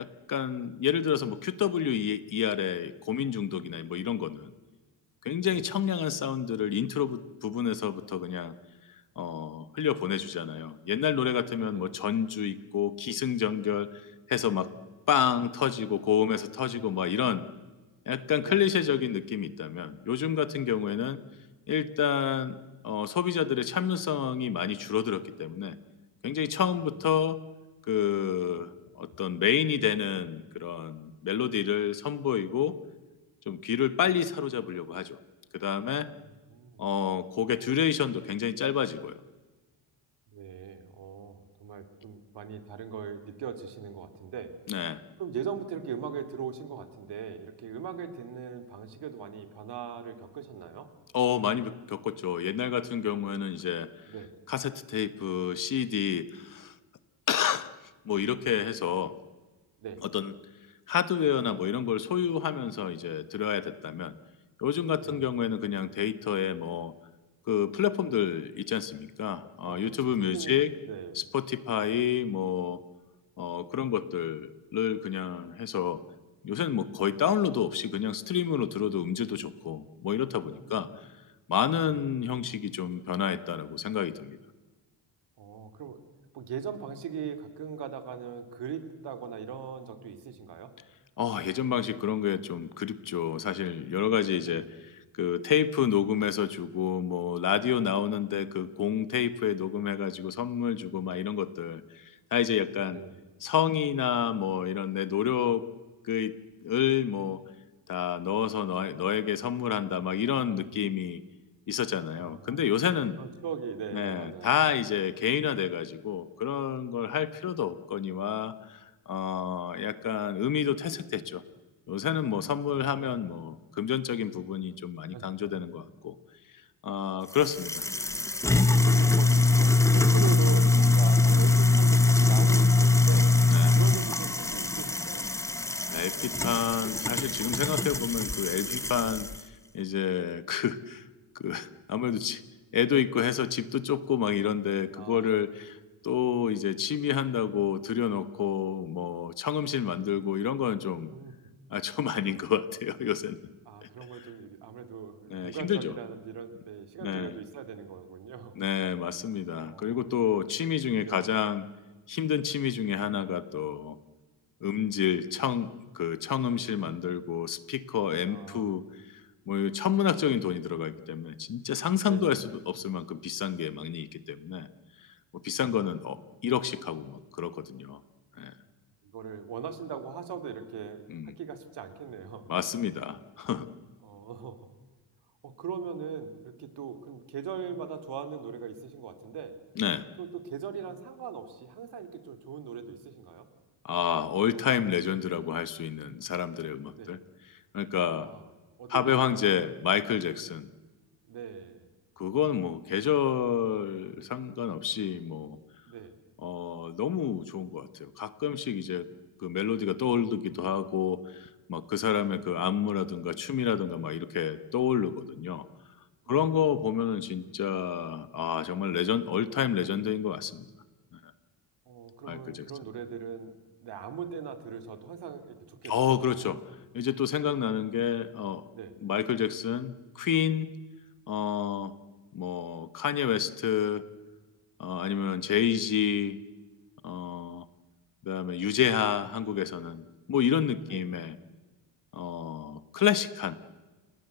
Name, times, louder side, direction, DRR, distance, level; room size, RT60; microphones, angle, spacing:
voice 1, 0.0-4.5 5.2-8.5 9.2-13.9 14.3-14.7 15.1-17.4 18.1-21.2 21.7-22.6 22.8-25.8 26.2-27.4 27.9-32.7 33.5-35.2 35.5-36.1 36.8-39.2 44.7-45.0 51.1-53.9 54.5-56.7 57.3-57.7 58.0-59.2 60.0-60.3 60.9-64.1 64.6-66.9 67.5-70.7 71.1-72.8 73.4-76.0 76.4-81.1 81.5-84.4 91.2-94.6 95.2-103.0 103.4-105.6 106.0-106.3 106.6-107.4 107.9-111.2 111.7-113.2 113.9-121.4 121.9-126.1 126.8-127.9 128.1-128.3 133.5-133.8 135.9-139.3 139.7-141.1 141.3-142.4 142.7-145.8 146.0-151.1 151.7-153.4 154.2-154.3 155.3-155.9 157.0-157.4 158.6-161.7 162.1-164.0 164.6-165.7 165.9-168.8 169.5-174.7 175.4-178.0 178.4-178.5 181.1-181.3 182.5-183.7 189.8-190.1 193.8-197.2 197.7-198.3 198.9-200.7 202.2-205.6 206.4-209.1 209.4-215.6 216.3-220.7 221.1-221.3 222.3-222.7 225.8-226.6 226.9-228.6 229.0-230.7 231.3-231.9 232.3-234.0 234.8-236.4 237.0-237.6 238.2-241.4 242.1-243.6, left 9 dB, 45° left, 15 dB, 1.2 m, -29 dB
voice 2, 11.6-11.9 16.7-16.8 18.4-18.6 36.5-36.8 40.3-44.5 45.2-50.9 54.1-54.3 59.8-60.0 65.0-65.3 69.6-71.2 80.4-81.0 81.9-82.0 85.4-86.0 86.3-90.7 94.4-94.7 102.9-103.2 110.5-110.6 110.8-110.9 112.2-112.7 113.2-114.6 122.7-123.2 125.1-125.2 128.7-133.3 133.7-135.3 139.0-139.1 145.0-145.3 151.0-151.3 153.7-158.5 159.6-160.0 161.0-161.2 168.3-168.7 172.0-172.4 179.0-182.5 184.0-184.6 185.4-189.6 190.2-193.5 196.9-197.1 198.1-198.4 198.8-199.5 201.3-201.9 205.9-206.1 216.2-216.5 221.9-226.0 226.3-226.5 228.7-228.9 240.9-241.2, right 7 dB, 65° right, 10 dB, 2.8 m, -40 dB
sound 1, 127.3-139.4, left 3 dB, 5° left, 0.7 m, -23 dB
30.0 x 19.0 x 8.0 m, 1.2 s
cardioid pair, 150°, 44 cm